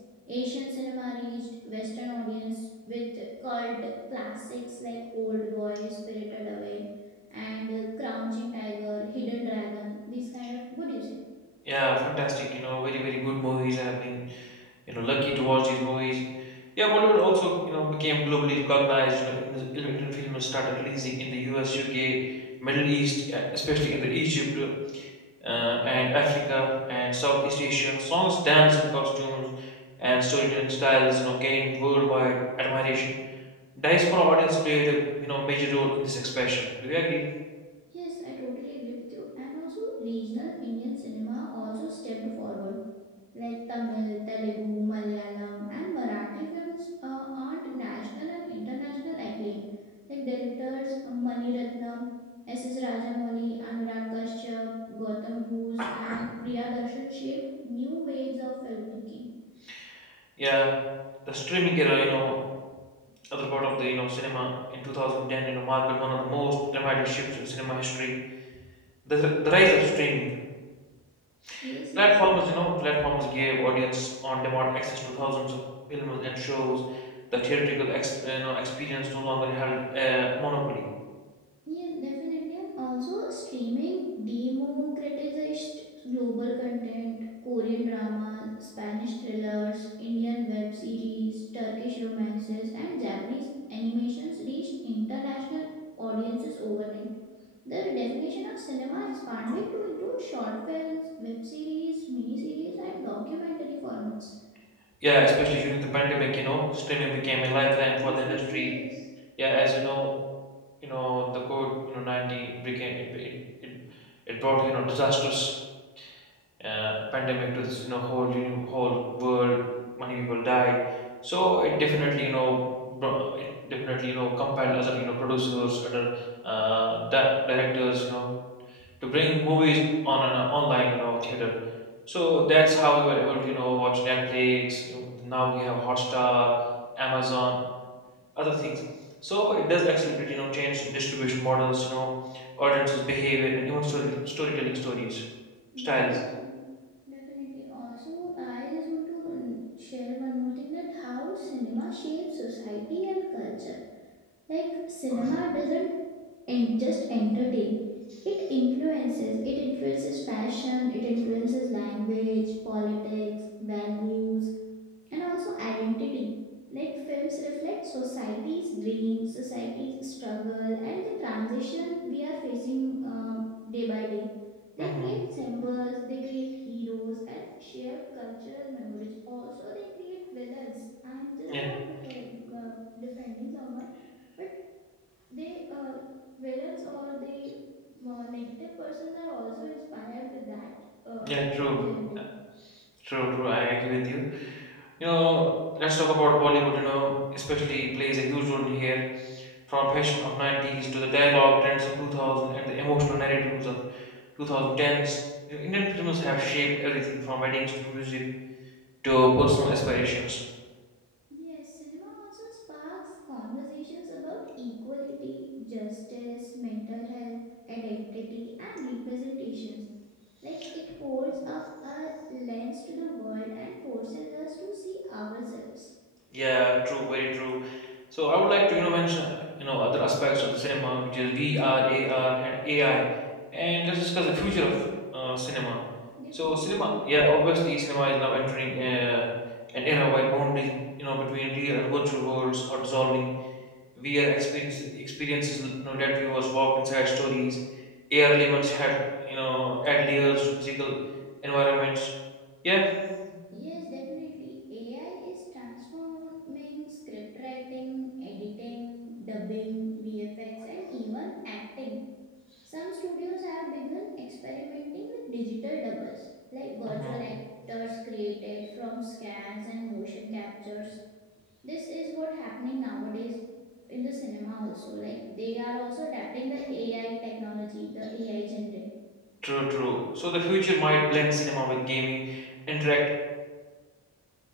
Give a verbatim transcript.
Asian cinema reached Western audience with cult classics like Old Boy, Spirited Away, and uh, Crouching Tiger, Hidden Dragon. These kind of. What do you say? Yeah, fantastic. You know, very very good movies. I have been you know lucky to watch these movies. Yeah, Bollywood also you know became globally recognized. You know, Indian Indian films started releasing in the U S, U K, Middle East, uh, especially in the Egypt uh, and Africa and Southeast Asia. Songs, dance, and costumes and storytelling styles you know gained worldwide admiration. Diaspora audience played a you know major role in this expression. Do you agree? Yes, I totally agree with you. And also, regional Indian cinema also stepped forward. Like Tamil, Telugu, Malayalam, and Marathi films uh, earned national and international acclaim. Like directors uh, Mani Ratnam, S S. Rajamouli, Anurag Kashyap, Gautam Ghosh, and Priyadarshan shaped new waves of filmmaking. Yeah, the streaming era, you know, other part of the you know cinema in two thousand ten, you know, marked one of the most dramatic shifts in cinema history. The, the rise of streaming Yes, yes. platforms, you know, platforms gave audience on-demand access to thousands of films and shows. The theatrical ex, you know experience no longer held a monopoly. Yeah, definitely. And also, streaming democratized global content, Korean dramas, Spanish thrillers, Indian web series, Turkish romances, and Japanese animations reached international audiences overnight. The definition of cinema expanded to include short films, web series, mini series, and documentary formats. Yeah, especially during the pandemic, you know, streaming became a lifeline for the Definitely, industry. yes. Yeah, as you know, you know, the COVID, you know, nineteen became it, it, it, it brought you know disastrous uh, pandemic to this you know whole you know, whole world. Many people died, so it definitely you know bro- it definitely you know compelled other you know producers, other uh, di- directors, you know to bring movies on an online you know theater. So that's how we were able to you know watch Netflix. You know, now we have Hotstar, Amazon, other things. So it does accelerate you know change distribution models, you know audiences behavior, and even story, storytelling stories styles. Definitely, definitely. Also, I just want to mm, share one more thing, that how cinema shapes society and culture. Like, cinema doesn't en- just entertain, it influences. It influences fashion, it influences language, politics, values, and also identity. Like, films reflect society's dreams, society's struggle, and the transition we are facing um, day by day. They create Hmm. symbols, they create heroes, and share cultural memories. Also, they create villains. I'm just Yeah. not uh, uh, defending someone, but they uh, villains or the uh, negative persons are also inspired with that uh, Yeah, true. genre. True, true. I agree with you. You know, let's talk about Bollywood, you know, especially plays a huge role here. From fashion of nineties to the dialogue trends of two thousand and the emotional narratives of twenty tens. You know, Indian films have shaped everything from weddings to music to personal aspirations. Yes, cinema also sparks conversations about equality, justice, mental health, identity, and representations. Like, it holds up a lens to the world and forces us to see ourselves. Yeah, true, very true. So I would like to, you know, mention, you know, other aspects of the cinema, which is V R, A R, and A I, and let's discuss the future of uh, cinema. So cinema, Definitely. yeah, obviously cinema is now entering uh, an era where boundaries, you know, between real and virtual worlds are dissolving. V R experience, experiences, you know, let viewers walk inside stories. A R elements had, you know, add layers to physical environments. Yeah, Yes, definitely. A I is transforming script writing, editing, dubbing, V F X, and even acting. Some studios have begun experimenting with digital doubles, like virtual hmm actors created from scans and motion captures. This is what happening nowadays in the cinema also. Like, they are also adapting the A I technology, the A I genre. true, true. So the future might blend cinema with gaming, interact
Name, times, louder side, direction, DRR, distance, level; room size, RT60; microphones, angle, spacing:
voice 1, 0.3-6.8 7.3-11.2 37.9-42.8 43.3-49.6 50.1-52.1 52.5-59.3 71.6-72.1 81.7-85.7 86.0-95.7 96.0-97.1 97.6-104.3 108.0-109.1 145.7-146.5 147.1-153.8 154.5-155.9 156.5-157.8 158.2-164.5 165.1-166.3 166.7-174.2 174.8-181.8 182.0-183.9 184.4-184.5 185.3-186.0 186.4-187.6 187.9-190.7 191.0-191.3 191.7-192.2 211.3-217.4 217.7-219.8 220.4-225.9 236.2-237.0 253.3-262.0 262.7-267.4 267.7-271.0 271.6-273.4 273.9-278.9, equal, 20° right, -5 dB, 0.6 m, -34 dB
voice 2, 11.6-14.6 14.9-25.1 25.4-33.4 33.8-37.2 55.8-56.2 59.6-60.8 61.3-62.3 63.3-68.1 69.0-70.3 71.4-75.6 75.9-80.8 105.0-108.7 109.4-110.1 110.8-113.3 113.6-113.7 114.3-115.5 116.0-116.2 116.6-119.6 120.0-122.6 122.9-128.3 128.7-129.8 130.0-131.5 132.1-136.5 137.0-137.6 138.4-138.8 139.2-145.2 145.8-146.2 174.8-175.1 181.5-181.7 191.2-191.8 193.0-195.5 195.8-205.2 205.5-208.2 209.0-210.4 226.3-233.2 233.5-234.9 235.1-235.8 236.3-239.3 239.7-243.5 244.0-247.6 248.1-250.9 251.4-252.1 252.6-252.9 266.9-267.2 279.4-283.1, equal, ahead, -6 dB, 1.2 m, -26 dB
3.8 x 2.1 x 4.0 m, 1.3 s
wide cardioid pair, 60°, 42 cm